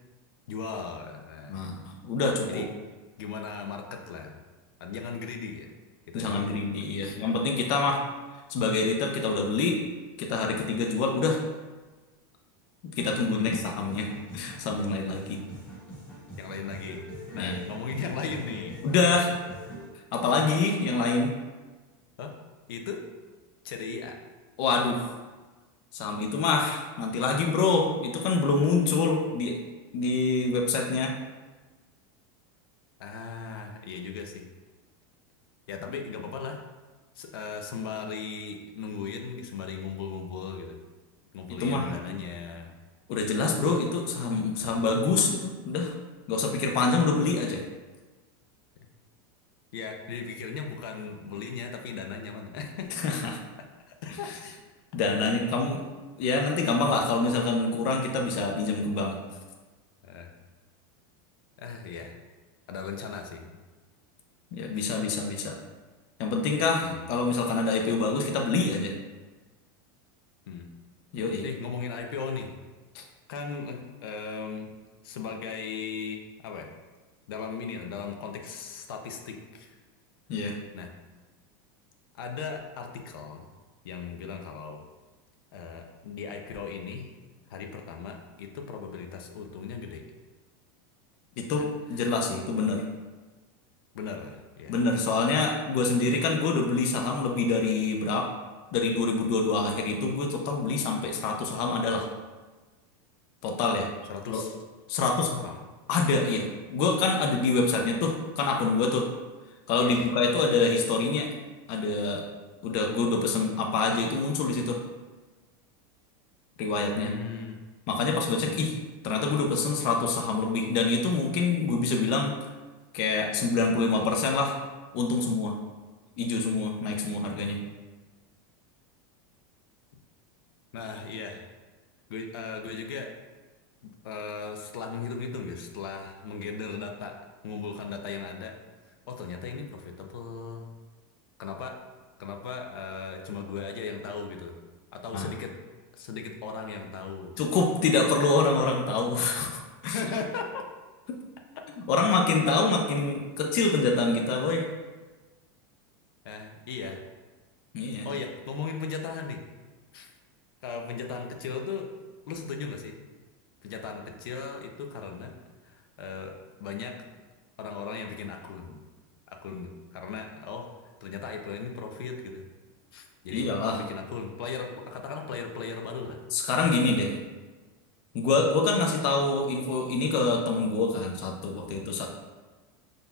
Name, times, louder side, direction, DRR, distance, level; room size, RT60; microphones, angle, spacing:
voice 1, 0.5-1.6 2.5-2.7 3.2-4.4 4.8-5.7 6.1-6.6 7.0-7.2 10.4-10.6 13.3-13.6 15.5-15.6 16.4-17.0 17.3-18.7 22.2-22.3 22.7-23.0 23.6-24.2 33.0-34.4 35.7-36.6 37.2-40.8 41.3-42.7 44.6-44.8 49.7-53.0 53.9-54.3 57.0-57.3 60.0-60.3 61.6-62.2 62.7-63.5 64.8-64.9 66.8-67.1 70.5-70.6 71.4-72.5 73.3-74.7 75.0-76.7 77.3-79.8 80.7-80.9 82.1-83.5 83.8-84.8 85.5-87.1 87.5-90.0 91.5-91.7 92.1-92.2 93.9-94.8 104.1-104.6 104.9-105.7 107.8-107.9 109.8-110.1 116.9-117.6 118.4-118.6 130.7-131.5 132.1-133.1 133.8-137.2 137.4-138.5 139.1-140.7 141.4-141.8 142.2-144.5 144.9-145.5 145.9-147.4 149.8-150.6 151.6-151.7 156.2-157.0 158.0-159.4 159.9-160.1 160.6-161.9 162.3-162.9 163.6-165.3 165.6-166.9 167.6-168.8 169.3-170.7 171.0-172.4 172.9-176.2, left 6 dB, 90° left, 4 dB, 0.6 m, -37 dB
voice 2, 1.5-2.6 6.1-8.0 8.5-9.8 10.2-11.4 13.0-15.4 17.4-17.6 18.8-19.3 20.1-21.3 24.6-25.1 25.9-29.6 29.9-31.1 41.6-41.9 43.1-45.9 46.3-47.6 52.9-53.4 54.3-54.4 54.9-55.8 56.2-59.2 64.5-65.5 66.2-68.9 71.1-71.4 72.9-73.0 80.3-80.5 91.4-92.8 94.7-98.3 98.7-102.1 103.4-103.9 104.3-104.4 104.9-105.3 105.9-109.1 109.7-111.3 111.7-112.2 112.6-114.8 116.6-117.1 117.9-118.7 119.0-122.3 122.9-124.6 124.9-125.6 126.2-127.6 145.1-145.3 147.4-150.0 151.9-154.7 157.7-158.1 173.3-173.8 176.3-177.2 178.1-182.1, left 3 dB, 40° left, 2 dB, 0.5 m, -26 dB
sound 1, 13.5-19.9, equal, 10° left, 0.9 m, -43 dB
5.3 x 3.9 x 2.3 m, 1.3 s
supercardioid pair, 170°, 12 cm